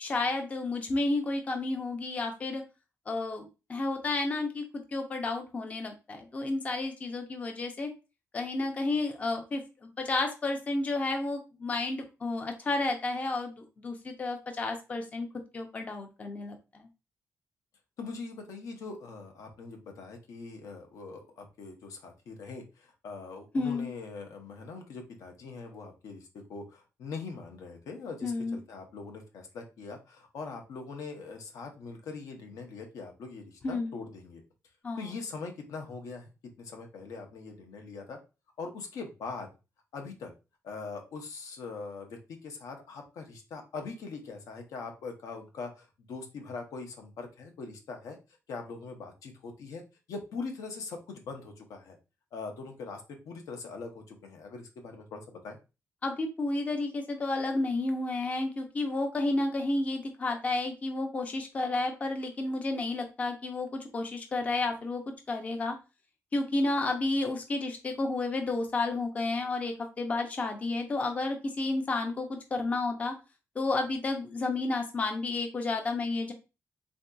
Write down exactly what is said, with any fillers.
शायद मुझ में ही कोई कमी होगी या फिर अ, है होता है ना कि खुद के ऊपर डाउट होने लगता है। तो इन सारी चीज़ों की वज़ह से कहीं न कहीं अ, फिफ पचास परसेंट जो है वो माइंड अ, अच्छा रहता है और दू दूसरी तरफ पचास परसेंट खुद के ऊपर डाउट करने लगता है। तो मुझे ये बताइए जो अ, आपने जब बताया कि अ, वो आपके जो साथी रहे अ, उन्होंने हुँ, अ, है ना उनके जो पिताजी हैं वो आपके रिश्ते को नहीं मान रहे थे और जिसके हुँ, चलते आप लोगों ने फैसला किया और आप लोगों ने अ, साथ मिलकर ये निर्णय लिया कि आप लोग ये रिश्ता हुँ, तोड़ देंगे। तो ये हाँ। समय कितना हो गया है? कितने समय पहले आपने ये निर्णय लिया था? और उसके बाद अभी तक अ, उस अ, व्यक्ति के साथ आपका रिश्ता अभी के लिए कैसा है? क्या आपका उनका दोस्ती भरा कोई संपर्क है, कोई रिश्ता है? क्या आप लोगों में बातचीत होती है या पूरी तरह से सब कुछ बंद हो चुका है? अ, दोनों के रास्ते पूरी तरह से अलग हो चुके हैं? अगर इसके बारे में थोड़ा-सा बताएँ? अभी पूरी तरीके से तो अलग नहीं हुए हैं क्योंकि वो कहीं न कहीं ये दिखाता है कि वो कोशिश कर रहा है पर लेकिन मुझे नहीं लगता कि वो कुछ कोशिश कर रहा है या फिर वो कुछ करेगा। क्योंकि ना अभी उसके रिश्ते को हुए हुए दो साल हो गए हैं और एक हफ्ते बाद शादी है। तो अगर किसी इंसान को कुछ करना होता तो अभी तक ज़मीन आसमान भी एक हो जाता मैं ये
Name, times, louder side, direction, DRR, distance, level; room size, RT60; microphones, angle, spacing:
voice 1, 0.0-2.6 3.1-4.6 4.9-7.9 8.3-15.3 15.5-16.9 23.5-23.9 28.2-28.6 33.6-33.9 34.8-35.1 56.0-65.0 65.3-65.8 66.3-73.1 73.6-76.3, left 2 dB, 25° left, 4 dB, 0.4 m, -31 dB
voice 2, 18.0-34.4 35.0-36.3 36.6-38.2 38.6-39.5 39.9-40.3 40.6-48.2 48.5-49.8 50.1-52.0 52.3-55.6, left 4 dB, 85° left, 4 dB, 0.7 m, -42 dB
3.6 x 2.6 x 2.2 m, 0.29 s
wide cardioid pair, 170°, 6 cm